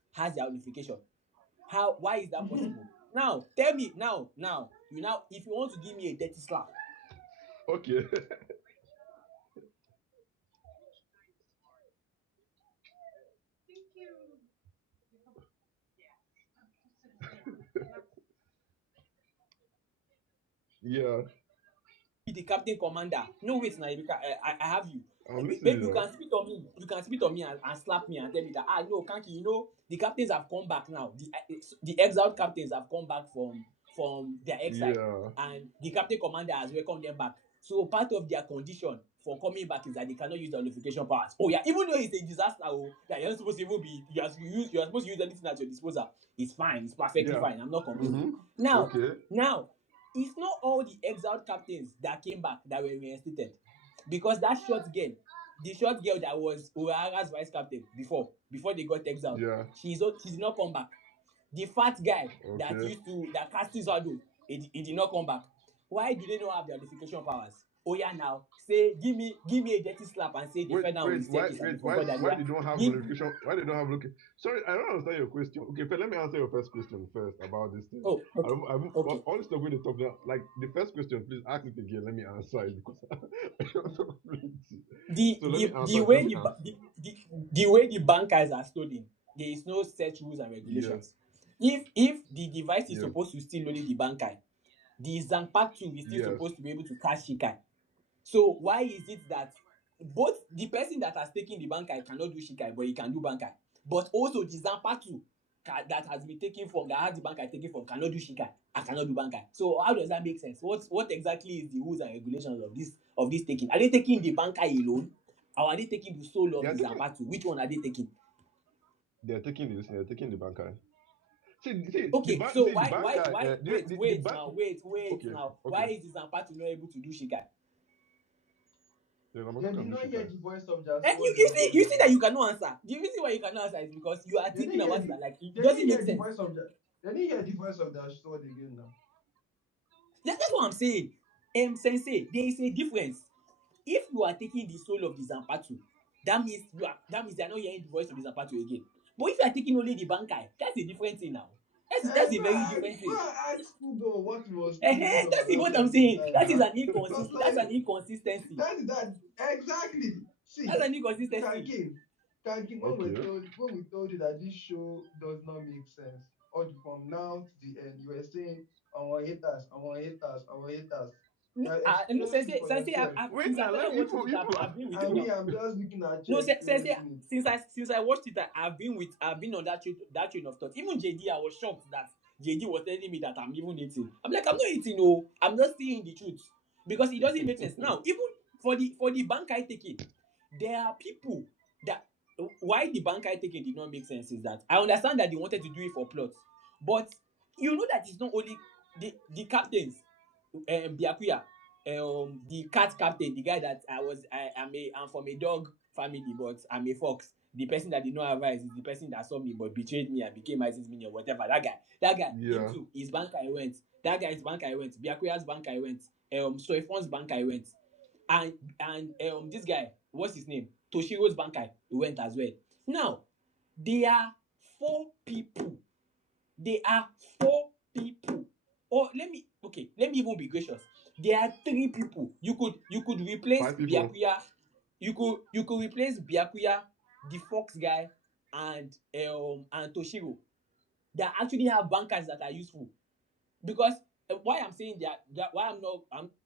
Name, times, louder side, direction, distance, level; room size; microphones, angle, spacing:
voice 1, 0.1-1.0 1.7-2.4 3.1-4.7 4.9-6.7 22.3-25.0 25.4-33.6 34.0-34.9 35.4-37.3 37.7-39.0 39.3-46.1 46.4-48.2 48.6-48.9 49.3-49.6 50.1-53.5 54.1-55.1 55.6-58.3 58.5-59.4 59.8-60.9 61.5-64.2 64.5-65.4 65.9-67.5 67.9-68.4 68.7-72.4 72.7-72.9 78.0-78.4 78.9-79.1 85.1-86.4 87.0-89.0 89.4-91.0 91.6-94.3 95.0-97.5 98.3-99.5 100.0-103.5 103.9-105.2 105.7-108.5 108.7-112.9 113.2-115.1 115.6-118.1 122.1-127.4 131.0-136.2 140.2-141.1 141.5-143.1 143.9-145.8 146.2-148.8 149.2-151.5 151.9-153.1 154.8-158.6 160.7-161.6 171.6-174.1 174.3-175.3 176.3-177.0 177.3-182.1 182.4-186.3 186.9-188.3 188.6-190.0 190.5-191.4 191.8-192.0 192.4-196.3 196.8-197.0 197.6-198.6 199.0-199.9 200.7-201.4 201.9-205.7 206.0-207.2 207.5-211.8 212.0-212.6 212.9-213.7 214.0-216.0 216.3-217.6 218.3-219.9 220.1-220.6 220.9-222.5 222.9-223.2 223.8-224.3 224.8-225.8 226.6-227.1 227.4-227.6 227.9-228.4 228.9-230.8 231.2-234.4 235.0-236.8 237.2-238.1 238.5-238.9 239.1-240.3 241.1-242.9 243.6-244.0 244.3-246.3, right 4 dB, 25° right, 0.7 m, -31 dB
voice 2, 2.4-2.8 72.9-73.1 129.6-131.7 134.5-135.1 135.5-136.7 137.0-138.9 152.0-156.6 157.1-157.6 158.6-160.2 160.5-160.8 161.4-161.9 162.4-166.2 166.5-168.6 168.9-171.1 171.6-173.1 174.9-177.1, left 4 dB, 90° left, 1.7 m, -35 dB
voice 3, 6.7-8.6 9.3-9.7 10.6-10.9 12.9-13.2 13.7-14.4 17.2-18.0 20.8-21.3 23.2-24.1 25.3-26.0 28.0-28.6 34.6-35.3 47.2-47.5 47.9-48.4 48.7-49.2 54.6-54.9 55.3-55.5 59.3-59.7 62.4-63.4 67.2-67.3 70.7-78.1 78.4-86.5 87.3-87.4 90.6-91.0 92.9-93.1 96.1-96.5 116.6-117.0 119.2-120.7 121.6-124.4 125.1-125.4 125.6-125.9 129.3-130.3 156.4-156.5 156.9-157.0 162.8-163.3 173.3-175.5 187.4-187.9 195.9-196.0 196.5-196.6 198.5-198.7 198.9-199.2 206.2-206.4 212.3-212.8 219.4-219.7 233.6-234.1 237.2-237.5, right 11 dB, 70° right, 0.5 m, -34 dB
4.2 x 3.8 x 3.1 m
cardioid pair, 90°, 30 cm